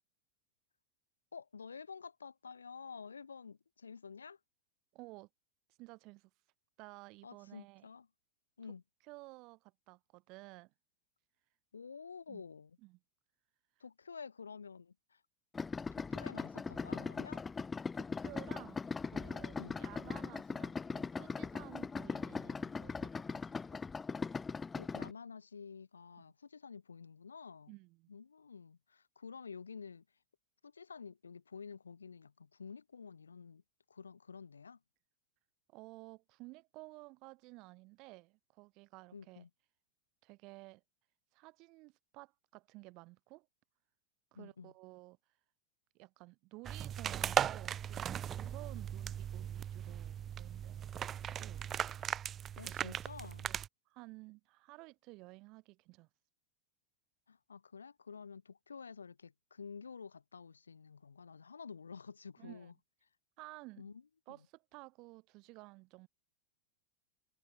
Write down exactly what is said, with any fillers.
어, 너 일본 갔다 왔다며? 일본 재밌었냐? 오, 진짜 재밌었어. 나 아, 이번에 진짜? 응. 도쿄 갔다 왔거든. 응. 오, 응. 도쿄에 그러면 뭐 있었어? 뭐였냐? 도쿄랑 그 야마나시, 후지산성이 있는 야마나시가 후지산이 보이는구나. 음. 음, 그러면 여기는 후지산이 여기 보이는 거기는 약간 국립공원 이런 그런 그런 데야? 어, 국립공원까지는 아닌데, 거기가 응, 응, 이렇게 되게 사진 스팟 같은 게 많고, 응, 응. 그리고 약간 놀이공원도 좀 무서운 놀이기구 위주로 된 데가 많고, 어, 그래서 진짜? 한 하루 이틀 여행하기 괜찮았어. 아, 그래? 그러면 도쿄에서 이렇게 근교로 갔다 올 수 있는 건가? 나 하나도 응. 몰라가지고. 한 음. 버스 타고 두 시간 정도.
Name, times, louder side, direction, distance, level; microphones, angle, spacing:
voice 1, 1.3-4.4 7.2-8.1 8.6-8.8 11.7-12.8 13.8-15.2 15.9-17.4 19.6-19.8 24.8-27.7 28.1-30.0 30.6-33.6 33.9-34.8 39.1-39.5 44.3-44.7 52.6-53.5 57.3-62.7 63.8-64.0 64.3-64.5, left 5 dB, 75° left, 3.1 m, -50 dB
voice 2, 4.9-5.3 5.8-6.3 6.8-7.8 9.1-10.7 12.3-12.4 12.8-13.0 17.9-23.8 27.7-28.1 35.7-39.4 40.2-40.8 41.3-43.5 44.3-45.2 45.9-51.7 52.6-53.0 53.4-53.6 53.9-56.1 62.4-62.7 63.4-63.9 64.3-66.1, right 24 dB, 40° right, 7.8 m, -54 dB
Idling, 15.5-25.1, left 4 dB, 15° left, 0.9 m, -40 dB
sound 1, 46.6-53.7, right 9 dB, 25° right, 1.5 m, -38 dB
figure-of-eight pair, 90°, 0 cm